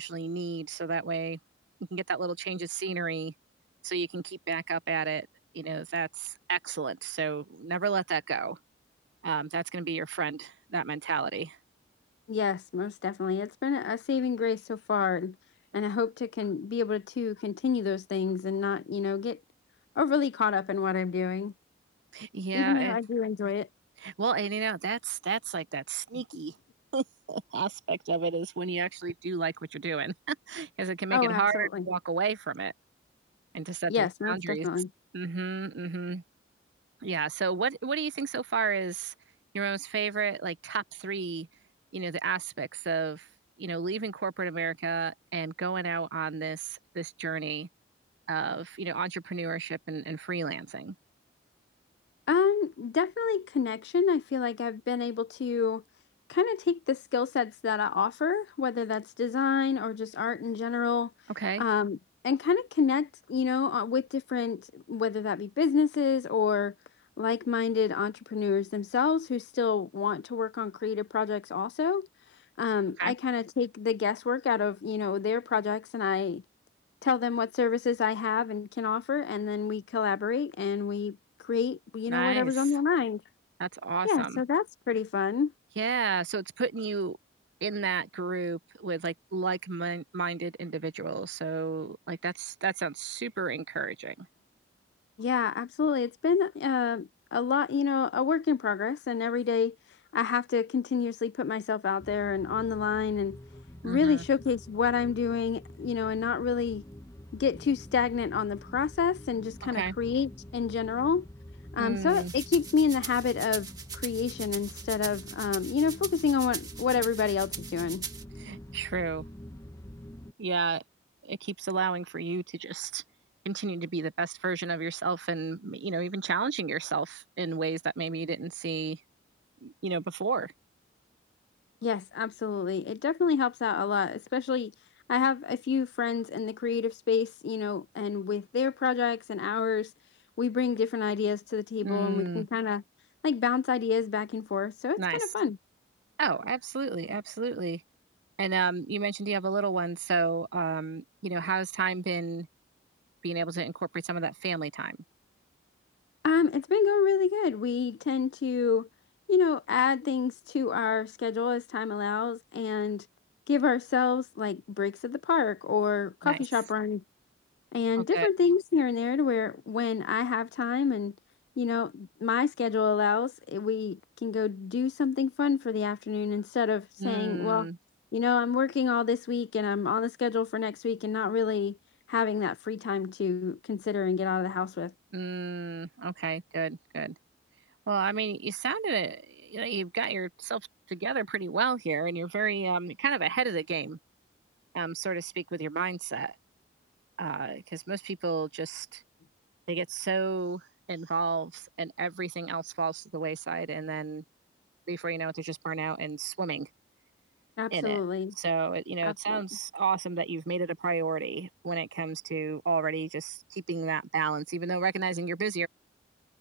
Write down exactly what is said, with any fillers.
actually need, so that way you can get that little change of scenery so you can keep back up at it. You know, that's excellent. So never let that go. Um, that's going to be your friend, that mentality. Yes, most definitely. It's been a saving grace so far, and, and I hope to can be able to continue those things and not, you know, get overly caught up in what I'm doing, even Yeah, though I it, do enjoy it. well, and you know, that's that's like that sneaky aspect of it is when you actually do like what you're doing, because it can make Oh, it harder to absolutely. walk away from it and to set those Yes, most boundaries. definitely. Mhm, mhm. Yeah, so what what do you think so far is your most favorite, like, top three, you know, the aspects of, you know, leaving corporate America and going out on this this journey of, you know, entrepreneurship and and freelancing? Um, definitely connection. I feel like I've been able to kind of take the skill sets that I offer, whether that's design or just art in general, Okay. um, and kind of connect, you know, uh, with different, whether that be businesses or like-minded entrepreneurs themselves who still want to work on creative projects also. Um, I Okay. kind of take the guesswork out of, you know, their projects, and I tell them what services I have and can offer, and then we collaborate and we create, you know, whatever's on Nice. their mind. That's Yeah, awesome. so that's pretty fun. Yeah, so it's putting you in that group with, like, like-minded individuals, so, like, that's that sounds super encouraging. Yeah, absolutely. It's been uh, a lot, you know, a work in progress, and every day I have to continuously put myself out there and on the line and really Mhm. showcase what I'm doing, you know, and not really get too stagnant on the process and just kind of Okay. create in general. Um, so it, Mm. it keeps me in the habit of creation instead of, um, you know, focusing on what, what everybody else is doing. True. Yeah, it keeps allowing for you to just continue to be the best version of yourself and, you know, even challenging yourself in ways that maybe you didn't see, you know, before. Yes, absolutely. It definitely helps out a lot, especially I have a few friends in the creative space, you know, and with their projects and ours, we bring different ideas to the table and we can Mm, kind of like bounce ideas back and forth. So it's kind of nice. fun. Oh, absolutely, absolutely. And um, you mentioned you have a little one, so um, you know, how's time been being able to incorporate some of that family time? Um, it's been going really good. We tend to, you know, add things to our schedule as time allows and give ourselves like breaks at the park or coffee shop Nice. runs and Okay. different things here and there to where when I have time and you know my schedule allows, eh, we can go do something fun for the afternoon instead of saying, well, Mm, you know, I'm working all this week and I'm on the schedule for next week and not really having that free time to consider and get out of the house with. mm, okay. Good. Good. Well, I mean, you sounded it. You know, you've got yourself together pretty well here, and you're very um, kind of ahead of the game, um, so to speak, with your mindset. Because most people just they get so involved, and everything else falls to the wayside, and then before you know it, they're just burnt out and swimming in it. Absolutely. So, it, you know, it Absolutely. sounds awesome that you've made it a priority when it comes to already just keeping that balance, even though recognizing you're busier.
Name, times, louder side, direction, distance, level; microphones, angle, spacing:
voice 1, 0.0-1.4 1.9-3.3 3.8-5.3 5.5-8.6 9.2-11.6 22.1-23.0 24.0-26.5 26.9-32.7 33.5-34.7 35.1-36.2 37.0-39.1 39.5-41.5 41.9-43.3 43.6-47.7 48.3-50.9 61.4-61.6 73.0-73.1 82.1-82.5 83.6-84.4 85.8-87.2 87.6-94.3 103.8-104.2 109.6-110.0 111.8-112.3 118.4-119.3 120.4-120.8 121.2-123.0 123.4-129.0 129.6-130.5 141.8-142.5 145.0-145.2 146.2-147.8 148.4-152.5 153.2-155.0 166.2-166.4 168.0-168.3 177.0-177.8 185.1-187.1 187.9-190.6 190.9-194.0 194.7-196.3 197.2-199.0 199.7-200.6 200.9-204.2 204.9-206.7 207.7-208.0 208.4-215.7, right 5 dB, 85° right, 0.6 m, -31 dB
voice 2, 12.3-15.3 15.7-19.4 20.0-21.5 22.5-23.7 31.1-31.9 33.9-34.9 52.3-55.8 56.3-61.1 61.6-62.0 62.2-66.7 67.2-72.1 72.6-76.4 77.0-81.2 81.4-83.2 84.0-85.5 95.2-99.7 100.1-103.4 103.8-106.8 107.3-111.3 111.7-118.0 131.8-134.7 135.1-139.9 140.4-142.8 143.2-145.6 156.2-158.9 159.3-163.1 163.5-167.0 167.7-171.1 171.6-177.7 178.1-181.8 182.1-184.9 207.6-208.3 209.0-209.4, left 6 dB, 70° left, 0.3 m, -28 dB
sound 1, 102.0-120.3, left 1 dB, 15° left, 1.0 m, -46 dB
sound 2, 112.1-118.2, right 6 dB, 20° right, 1.6 m, -40 dB
head